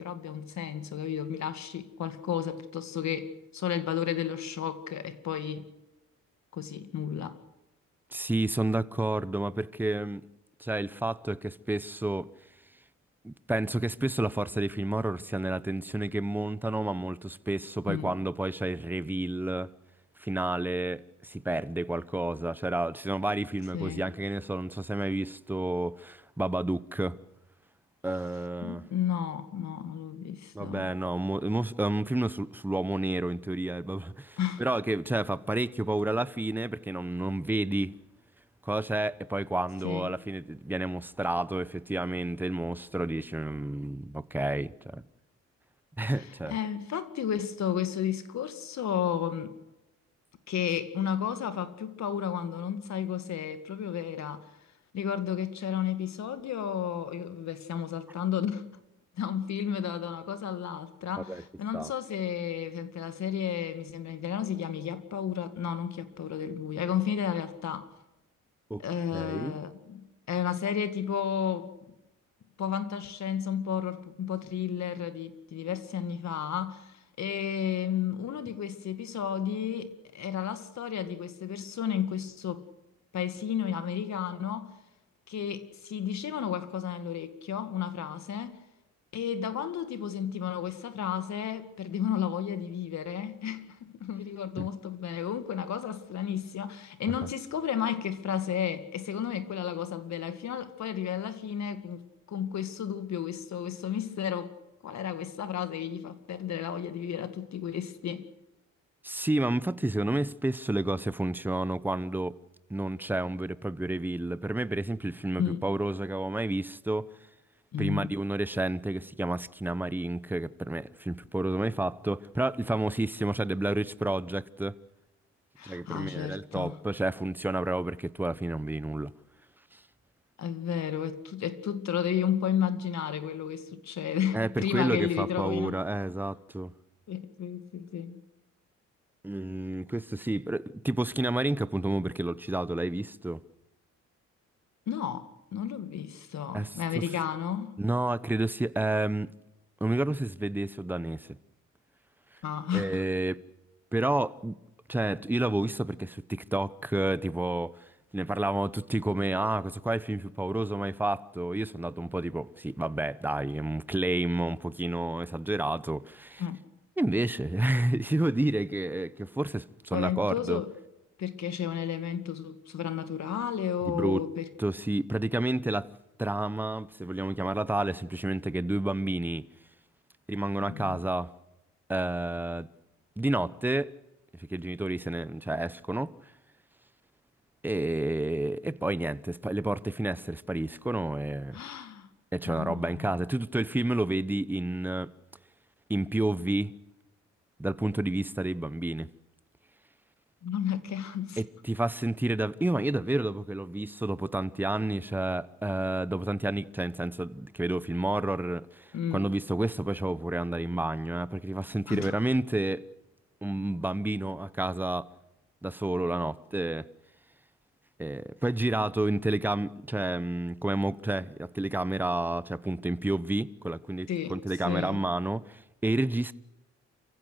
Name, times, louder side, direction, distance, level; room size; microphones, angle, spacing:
voice 1, 0.0-5.7 6.5-7.4 17.9-18.1 23.7-24.1 28.6-30.9 34.4-34.6 39.8-40.1 46.1-49.6 50.5-54.4 54.9-58.7 59.2-67.9 68.8-71.7 72.6-82.6 83.1-84.7 85.3-88.6 89.1-102.0 102.3-104.5 104.8-108.2 115.4-115.7 117.7-118.1 125.6-126.8 130.4-135.8 137.1-138.2 144.9-145.3 145.5-147.8 152.4-153.0 166.4-166.6 169.9-170.7 171.2-174.5 180.7-181.0 191.5-192.1 192.4-193.1 200.4-201.4 208.9-209.3 211.9-212.1 224.1-224.4 224.7-225.0, left 9 dB, 65° left, 2.2 m, -32 dB
voice 2, 8.1-10.2 10.6-12.3 13.2-19.7 20.2-27.2 28.0-28.8 30.5-37.9 38.6-45.0 46.0-46.5 61.3-61.4 61.7-61.9 68.7-68.8 69.1-69.6 94.6-94.7 109.0-112.4 112.7-117.1 117.8-124.7 125.6-129.1 129.7-129.8 134.3-136.7 139.2-143.4 146.5-147.0 147.8-149.3 149.8-151.3 152.7-153.4 153.9-154.6 154.9-166.4 167.0-170.6 173.8-174.2 174.6-175.9 176.2-179.4 180.3-181.3 181.9-182.7 183.2-183.9 184.4-186.1 187.6-191.6 192.3-195.1 195.9-196.7 197.6-199.1 201.4-212.8 213.4-215.1 215.6-216.9 218.0-226.3, right 1 dB, 5° right, 1.0 m, -30 dB
28.0 x 15.5 x 8.0 m
cardioid pair, 90°, 30 cm